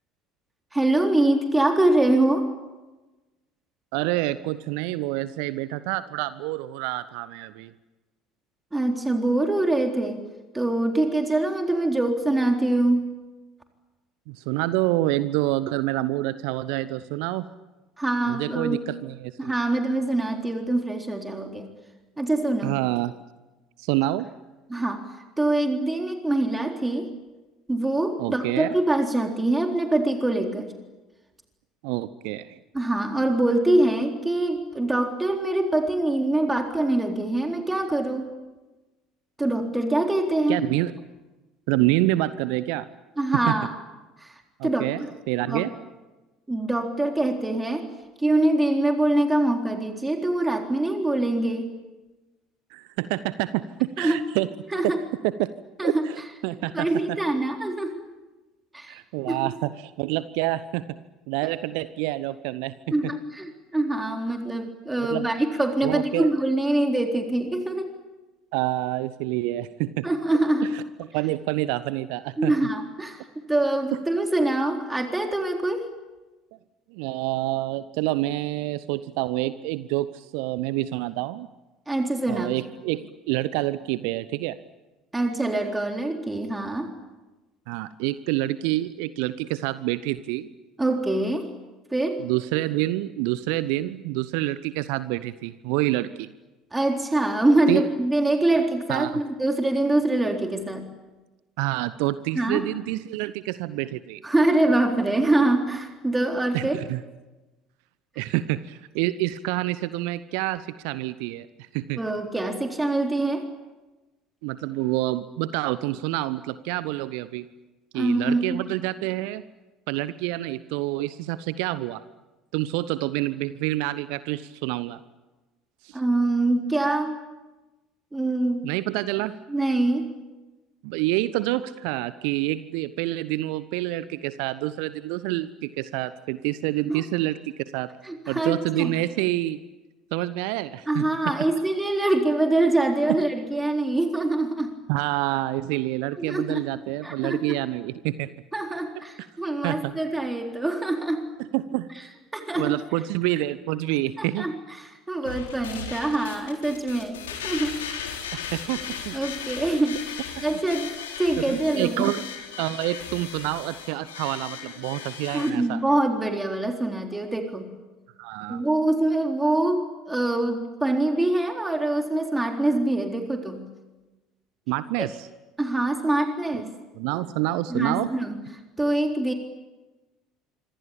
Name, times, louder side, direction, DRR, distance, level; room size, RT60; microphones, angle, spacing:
voice 1, 0.7-2.5 8.7-10.2 10.5-13.1 18.0-18.8 19.4-21.7 22.2-22.8 24.7-25.0 25.4-27.1 27.7-30.7 32.7-38.3 39.4-40.6 43.2-43.7 44.2-44.8 45.4-45.6 46.5-47.9 48.2-51.7 54.0-54.2 54.7-55.0 55.8-56.0 56.7-58.0 58.7-59.0 59.3-59.4 62.9-67.9 70.0-70.8 72.4-75.9 81.9-82.5 85.1-86.9 90.8-91.5 91.9-92.2 96.7-100.9 102.4-102.7 104.2-106.8 112.0-113.5 117.9-118.6 125.9-127.2 128.1-128.7 129.5-130.1 136.9-137.0 138.0-138.9 140.9-144.7 146.2-146.6 147.0-147.6 148.5-151.3 152.3-152.7 154.2-154.5 154.8-158.0 159.1-162.1 165.3-167.7 168.5-173.7 175.0-175.1 175.6-176.7 177.7-178.4 178.8-179.3, right 2 dB, 10° right, 3 dB, 3.9 m, -24 dB
voice 2, 3.9-7.7 14.3-17.5 18.2-19.6 22.6-23.1 23.8-24.3 28.2-28.7 31.8-32.6 40.5-41.0 41.7-42.8 43.3-43.6 44.6-45.7 52.7-54.5 55.2-55.5 55.8-57.2 58.9-60.8 61.3-62.7 65.0-65.3 65.8-66.3 68.5-70.1 70.6-70.8 71.1-72.5 76.9-81.5 82.3-84.6 87.7-90.5 92.2-96.3 97.7-97.8 98.9-99.2 101.6-104.2 106.5-107.0 108.2-112.0 114.4-117.4 117.9-119.4 119.9-122.0 122.5-125.0 125.8-126.0 128.6-129.3 130.8-137.9 138.3-139.6 140.1-141.3 143.1-143.2 144.9-148.3 149.6-149.9 151.4-151.9 152.6-154.5 158.3-159.1 160.4-160.5 161.5-162.3 162.6-165.8 168.2-168.7 174.7-175.3 176.9-178.1, right 17 dB, 60° right, 16 dB, 0.9 m, -27 dB
sound 1, 155.3-165.5, left 7 dB, 70° left, 3.8 m, -37 dB
26.0 x 25.0 x 8.8 m, 1.1 s
figure-of-eight pair, 65°, 0 cm